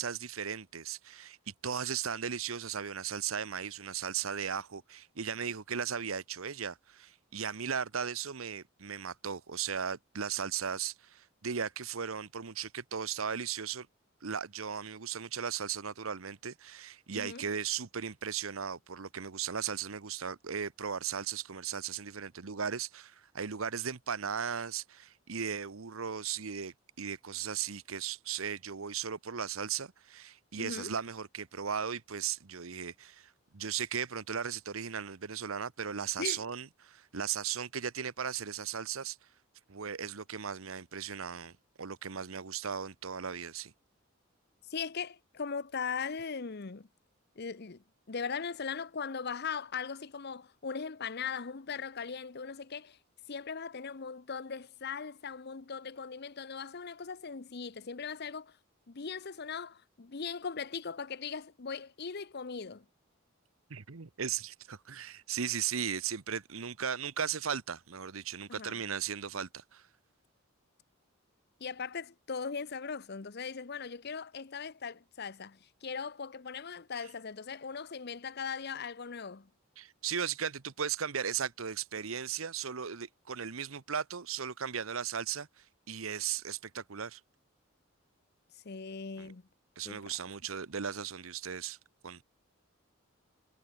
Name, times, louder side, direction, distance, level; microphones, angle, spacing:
voice 1, 0.0-1.4 1.6-13.9 14.2-39.2 39.7-41.5 41.8-43.7 63.7-69.9 79.8-85.5 85.9-87.2 89.2-89.3 89.8-91.8 92.0-92.2, right 7 dB, 85° right, 1.0 m, -37 dB
voice 2, 17.1-17.4 30.6-30.9 36.2-36.4 44.7-46.9 47.4-53.0 53.3-58.6 58.9-62.8 68.5-68.8 71.6-79.5 88.6-89.4 89.8-90.1, left 5 dB, 50° left, 0.8 m, -39 dB
head